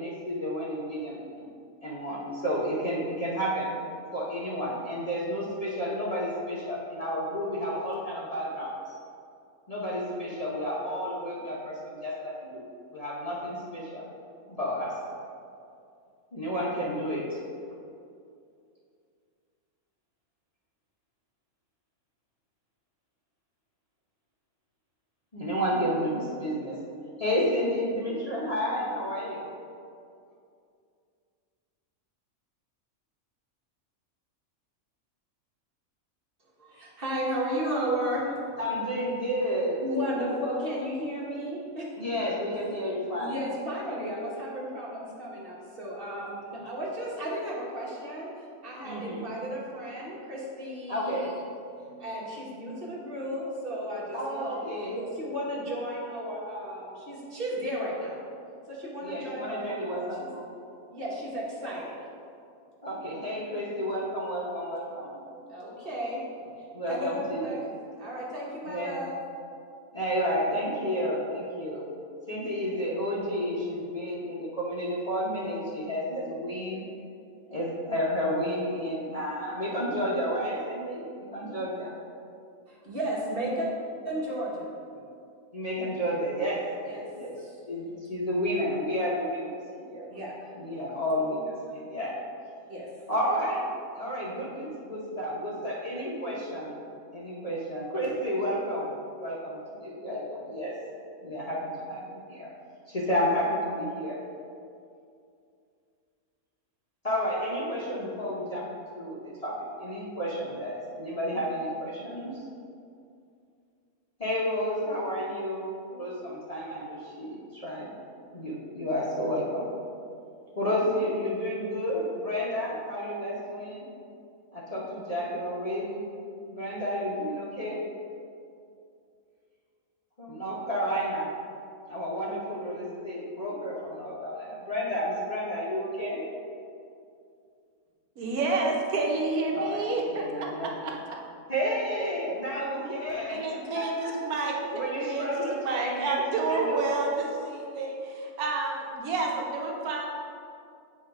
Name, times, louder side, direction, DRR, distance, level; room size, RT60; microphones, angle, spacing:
voice 1, 0.0-1.5 1.8-3.7 4.1-8.7 9.7-12.6 12.9-14.0 14.5-15.0 16.3-17.4 25.3-26.8 27.2-29.4 38.6-39.8 40.1-40.2 42.0-43.4 48.8-49.2 50.9-51.4 54.1-55.0 59.0-60.4 62.8-65.2 66.7-67.6 68.6-69.0 69.9-71.8 72.3-76.8 77.5-81.9 85.5-90.1 90.6-91.6 91.8-92.2 93.1-93.6 94.0-96.8 97.1-100.7 101.2-102.5 102.9-104.2 107.0-112.4 114.2-117.9 118.3-119.7 120.6-123.9 124.5-126.0 126.5-127.8 130.2-131.3 131.9-136.2 139.5-139.8 140.1-140.9 141.5-143.4 143.7-144.3 144.7-146.2 146.5-146.9, equal, 30° left, -7 dB, 0.8 m, -31 dB
voice 2, 36.6-38.3 39.8-42.2 43.2-48.3 48.6-51.4 51.7-54.6 54.9-58.2 58.7-60.3 60.9-62.1 65.5-66.5 66.9-69.2 82.7-83.7 84.0-84.7 86.8-87.0 90.1-90.3 92.7-92.9, equal, 40° right, -5 dB, 1.5 m, -34 dB
voice 3, 138.2-140.5 140.8-141.0 143.3-150.1, right 3 dB, 90° right, 0 dB, 1.3 m, -29 dB
8.1 x 3.2 x 4.8 m, 2.4 s
omnidirectional pair, 1.5 m